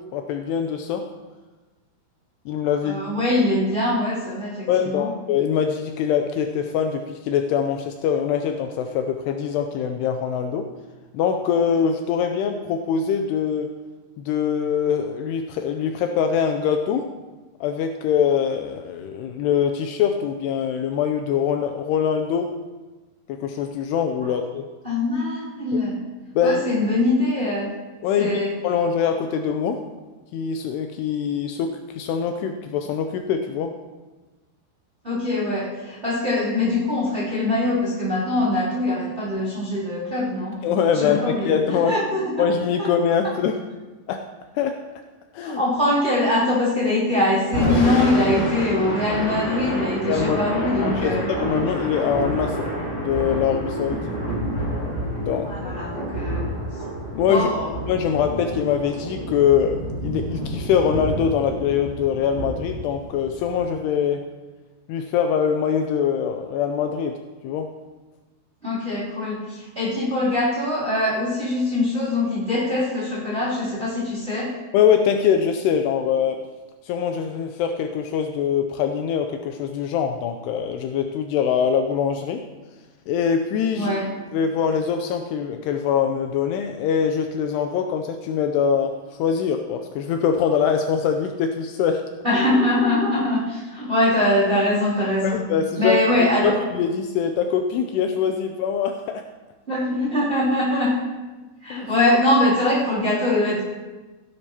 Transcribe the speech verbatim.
Je me rappelle bien de ça. Il me l'avait dit. Euh, ouais, il aime bien, ouais, c'est vrai, Ouais, donc, effectivement. euh, il m'a dit qu'il a- qu'il était fan depuis qu'il était à Manchester United, donc ça fait à peu près dix ans qu'il aime bien Ronaldo. Donc, euh, je t'aurais bien proposé de, de lui, pré- lui préparer un gâteau avec euh, le t-shirt ou bien le maillot de Rona- Ronaldo, quelque chose du genre, ou là. Pas mal. Ouais, Ben, c'est une bonne idée. euh, ouais, il y a C'est... une boulangerie à côté de moi qui, se- qui, s'occu- qui s'en occupe, qui va s'en occuper, tu vois. Ok, ouais. Parce que, mais du coup, on ferait quel maillot? Parce que maintenant, Ronaldo, il arrête pas de changer de club, non? Ouais, ben Chaque fois, il est... t'inquiète, moi, moi je m'y connais un peu. On prend quel... Attends, parce qu'il a été à A C Milan, il a été au Real Madrid, il a été je Real sais pas Madrid, où, donc... euh, Manchester, et maintenant il est à Al-Nassr de l'Arabie Saoudite. Donc, Voilà, donc... euh, moi je, bon, moi, je me rappelle qu'il m'avait dit que il, il kiffait Ronaldo dans la période de Real Madrid, donc euh, sûrement je vais lui faire euh, le maillot de Real Madrid, tu vois. ok, cool. Et puis pour le gâteau, euh, aussi juste une chose, donc il déteste le chocolat, je sais pas si tu sais. Ouais, ouais, t'inquiète, je sais, genre, euh, sûrement je vais faire quelque chose de praliné ou quelque chose du genre, donc euh, je vais tout dire à la boulangerie. Et puis, je Ouais. vais voir les options qu'il- qu'elle va me donner et je te les envoie, comme ça tu m'aides à choisir, parce que je ne veux pas prendre la responsabilité tout seul. Ouais, t'as, t'as raison, t'as Ouais, raison. ben, si jamais Mais ouais, c'est toi, allez. tu lui ai dit c'est ta copine qui a choisi, pas moi. Ouais, non, mais c'est vrai que pour le gâteau, il doit être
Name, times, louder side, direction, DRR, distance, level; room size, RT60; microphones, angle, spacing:
voice 1, 0.1-1.1 2.5-3.0 4.7-10.7 11.1-13.8 14.2-17.1 17.6-22.6 23.3-24.7 25.7-25.8 26.3-26.6 28.0-29.8 30.3-33.8 40.6-42.0 42.4-43.6 44.1-44.3 44.6-44.8 45.3-45.6 50.1-50.5 50.8-52.7 53.0-54.1 55.2-55.5 57.1-57.5 57.9-64.3 64.9-67.7 74.7-76.4 76.8-82.4 83.1-84.0 84.3-92.1 95.2-99.2 101.7-101.8, left 7 dB, 80° left, 5 dB, 2.5 m, -23 dB
voice 2, 2.8-5.1 24.3-24.4 24.8-26.0 26.4-27.7 28.2-28.5 35.0-40.6 40.9-41.5 41.9-42.5 42.8-42.9 45.4-51.3 55.5-56.6 57.3-57.7 68.6-74.5 83.7-84.1 92.2-95.4 95.8-96.6 99.7-101.0 101.6-103.6, left 1 dB, 15° right, -9 dB, 2.5 m, -22 dB
Thunder / Rain, 47.4-63.6, equal, 20° left, 4.3 m, -28 dB
15.5 x 10.5 x 2.9 m, 1.2 s
omnidirectional pair, 5.1 m